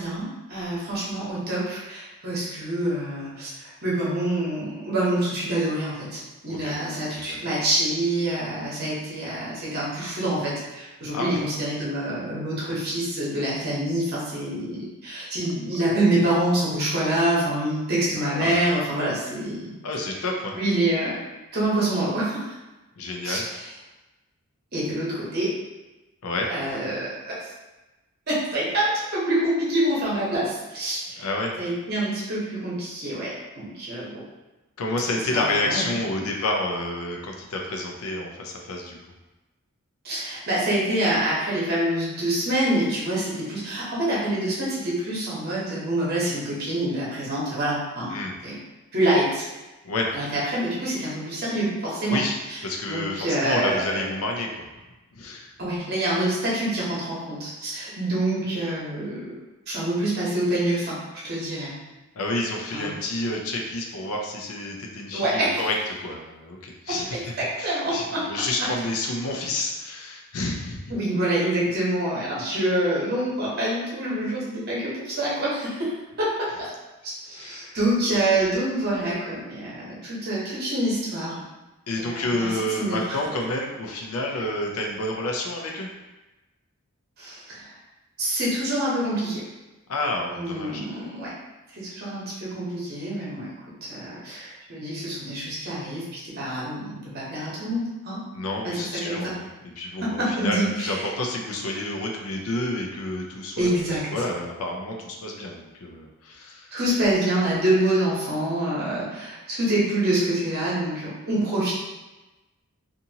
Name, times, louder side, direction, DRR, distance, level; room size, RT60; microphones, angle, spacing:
voice 1, 0.0-19.7 20.5-21.2 21.5-22.5 23.2-23.6 24.7-25.5 26.5-27.5 28.3-31.3 31.6-34.2 35.3-36.0 40.0-48.6 48.9-49.5 50.1-52.2 52.5-52.6 52.9-54.0 55.6-59.4 59.7-61.0 61.2-61.7 62.7-63.0 65.1-65.7 67.4-68.2 70.9-75.9 76.2-76.7 77.0-81.4 81.9-82.5 82.8-83.0 87.2-87.7 88.2-89.4 90.3-91.3 91.7-93.5 93.9-98.2 98.6-99.3 100.0-101.1 103.6-104.0 106.7-111.7, right 1 dB, 45° right, -6 dB, 0.9 m, -26 dB
voice 2, 7.1-7.4 11.1-11.4 18.2-18.6 19.8-20.6 23.0-23.5 26.2-26.5 31.2-31.6 34.8-39.0 48.1-48.3 49.8-50.1 52.1-52.4 52.6-54.6 55.1-55.5 62.2-70.9 77.3-77.8 81.9-85.9 89.9-90.9 98.3-99.4 99.8-106.8, left 2 dB, 75° left, 0 dB, 0.5 m, -29 dB
2.7 x 2.6 x 2.7 m, 1.1 s
head